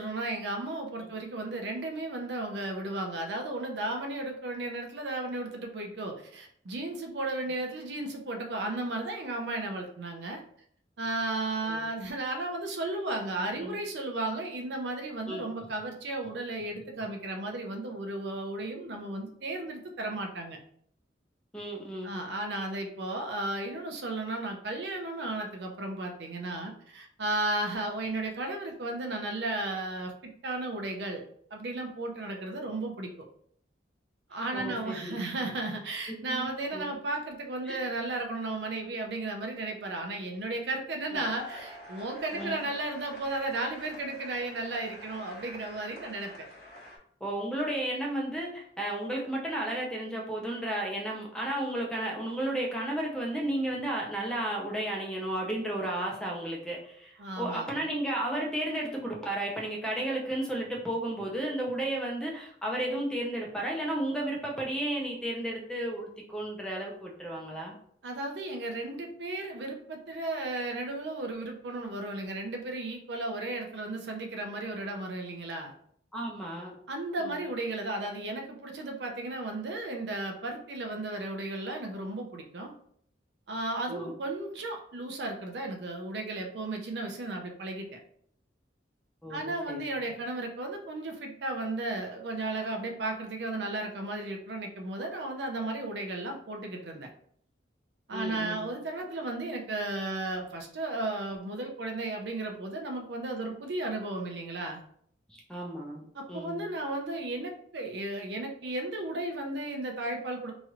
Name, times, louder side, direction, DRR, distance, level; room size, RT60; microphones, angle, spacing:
voice 1, 0.0-10.4 11.0-20.6 22.0-30.1 30.4-31.2 31.5-33.1 34.3-46.3 57.2-57.9 68.0-75.7 76.9-82.7 83.5-88.0 89.3-97.1 98.1-104.8 106.1-110.5, right 2 dB, 75° right, 2 dB, 0.6 m, -34 dB
voice 2, 13.4-13.8 15.3-15.5 21.5-22.1 34.5-35.5 36.1-36.8 37.6-37.8 41.1-41.2 42.3-42.6 47.2-67.8 76.1-76.7 77.2-77.5 83.9-84.1 89.2-89.8 98.1-98.7 105.3-106.7, right 1 dB, 5° left, -1 dB, 0.5 m, -33 dB
sound 1, 41.1-47.0, left 2 dB, 65° left, 0.9 m, -47 dB
3.0 x 2.4 x 2.9 m, 0.64 s
head